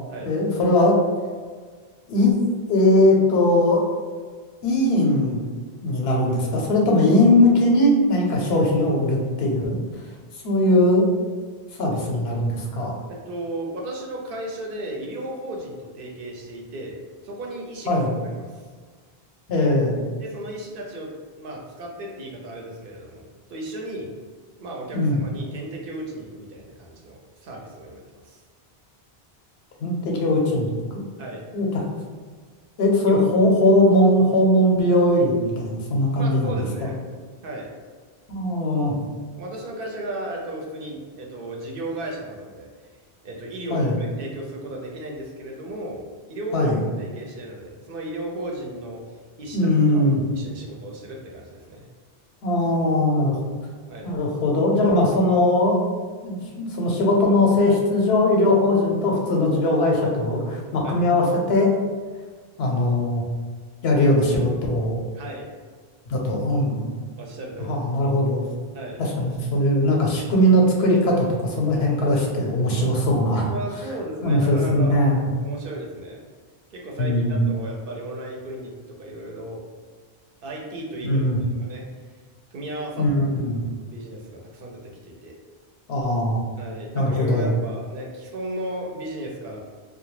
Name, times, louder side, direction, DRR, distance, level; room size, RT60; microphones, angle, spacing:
voice 1, 0.2-1.0 2.1-2.4 2.7-3.8 4.6-5.5 5.8-9.7 10.4-11.1 11.8-12.9 17.9-18.1 19.5-20.0 24.9-25.2 29.8-31.0 31.5-31.8 32.8-36.5 36.8-36.9 38.3-38.9 43.7-43.9 46.5-46.8 49.5-50.2 52.4-53.4 54.0-55.8 56.2-61.7 62.6-63.2 63.8-65.0 66.1-66.9 67.6-68.4 69.0-73.5 74.2-75.3 77.0-77.4 81.0-81.4 83.0-83.6 85.9-86.4 86.9-87.6, left 1 dB, 90° left, -1 dB, 0.9 m, -20 dB
voice 2, 13.1-17.0 17.2-18.5 20.2-23.2 23.5-24.1 24.6-28.4 31.2-31.5 33.1-33.4 36.1-37.0 37.4-37.7 39.4-42.7 43.2-46.7 47.0-49.0 49.4-50.1 50.3-51.8 53.9-54.1 60.8-61.0 65.1-65.5 67.2-67.8 68.7-69.0 73.5-75.0 75.4-76.2 76.7-79.6 80.4-81.2 81.6-81.8 82.5-83.1 83.8-85.3 86.6-89.6, right 1 dB, 65° right, -1 dB, 0.7 m, -35 dB
2.3 x 2.1 x 3.0 m, 1.6 s
omnidirectional pair, 1.0 m